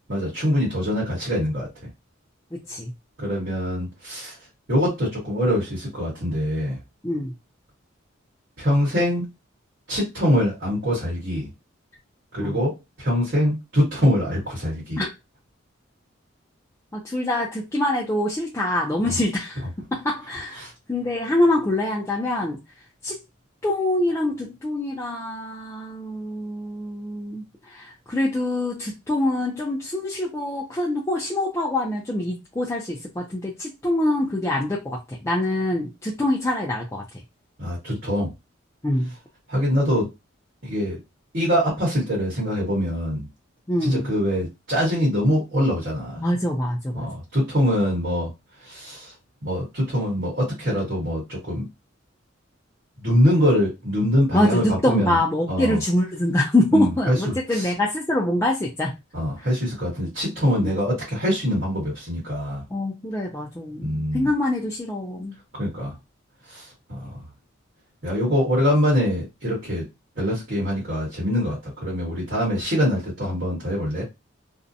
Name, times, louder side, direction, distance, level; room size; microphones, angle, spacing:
voice 1, 0.1-1.7 3.2-4.4 4.7-6.8 8.6-9.3 9.9-11.5 12.3-15.0 19.0-19.2 20.6-20.7 37.6-38.3 39.5-40.1 40.6-41.0 41.3-43.3 43.8-46.2 46.9-48.3 48.6-49.1 49.4-51.7 53.0-55.2 55.5-55.8 56.7-57.2 57.5-57.7 59.1-62.6 63.8-64.3 65.5-65.9 66.5-67.2 68.0-69.8 70.2-74.0, equal, 55° right, 1.1 m, -24 dB
voice 2, 2.5-2.9 7.0-7.3 12.4-12.6 15.0-15.1 16.9-19.6 19.9-22.6 23.0-23.1 23.6-37.0 38.8-39.1 43.7-44.1 46.2-47.1 54.3-58.9 60.6-60.7 62.7-65.3, left 1 dB, 15° left, 0.4 m, -25 dB
2.5 x 2.1 x 2.6 m
head